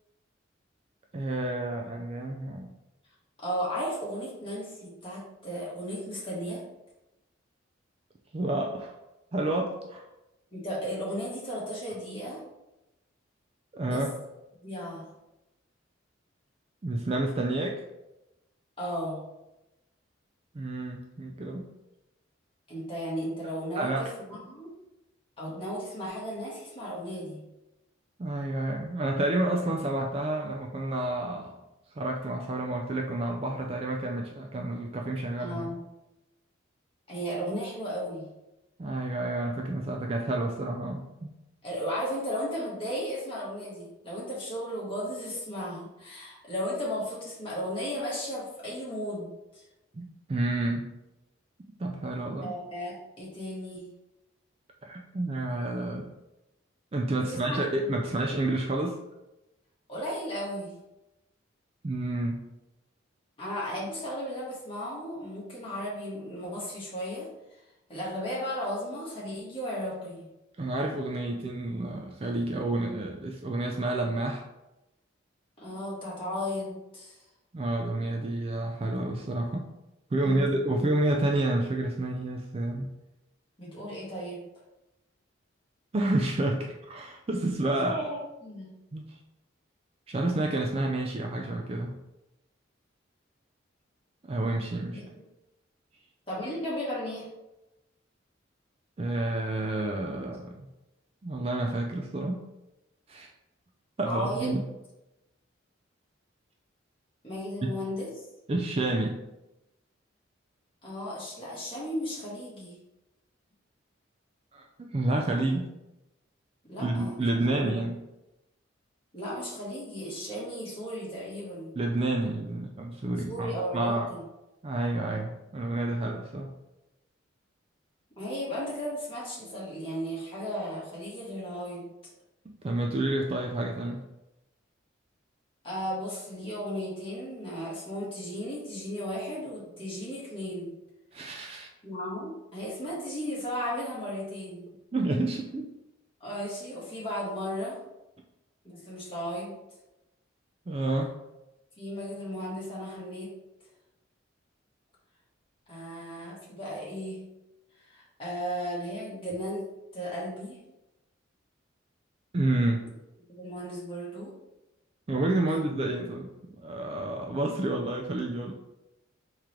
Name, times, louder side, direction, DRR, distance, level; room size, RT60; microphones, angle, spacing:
voice 1, 1.1-2.7 8.3-9.0 9.3-10.0 13.7-14.2 16.8-17.8 20.5-21.7 23.8-24.1 28.2-31.6 32.0-35.7 38.8-41.3 49.9-50.9 51.8-52.5 54.8-56.1 56.9-59.0 61.8-62.4 70.6-74.4 77.5-79.7 80.1-82.9 85.9-88.0 88.9-89.1 90.1-91.9 94.3-95.0 99.0-100.7 101.2-102.4 103.1-103.3 104.0-104.7 108.5-109.2 114.5-115.7 116.8-118.0 121.8-124.1 124.6-126.5 132.5-134.0 141.1-141.7 144.9-145.6 150.7-151.1 162.3-162.9 165.1-168.5, right 2 dB, 30° right, 2 dB, 0.3 m, -29 dB
voice 2, 3.4-6.6 10.5-12.4 13.8-14.0 14.6-15.1 18.8-19.2 22.7-24.7 25.4-27.4 35.4-35.8 37.1-38.3 41.6-49.6 52.4-53.9 57.2-57.9 59.9-60.7 63.4-67.3 67.9-70.3 75.6-77.2 80.2-80.8 83.6-84.4 87.8-88.7 94.9-95.0 96.3-97.3 104.0-104.5 107.2-108.2 110.8-112.8 116.7-117.2 117.5-117.8 119.1-121.7 123.2-124.2 128.2-131.9 135.6-140.7 141.8-144.6 146.2-147.8 148.6-149.5 151.8-153.3 155.7-157.2 157.9-159.6 159.9-160.6 163.3-164.3, equal, 25° left, -7 dB, 1.6 m, -35 dB
3.7 x 3.1 x 4.4 m, 0.94 s
head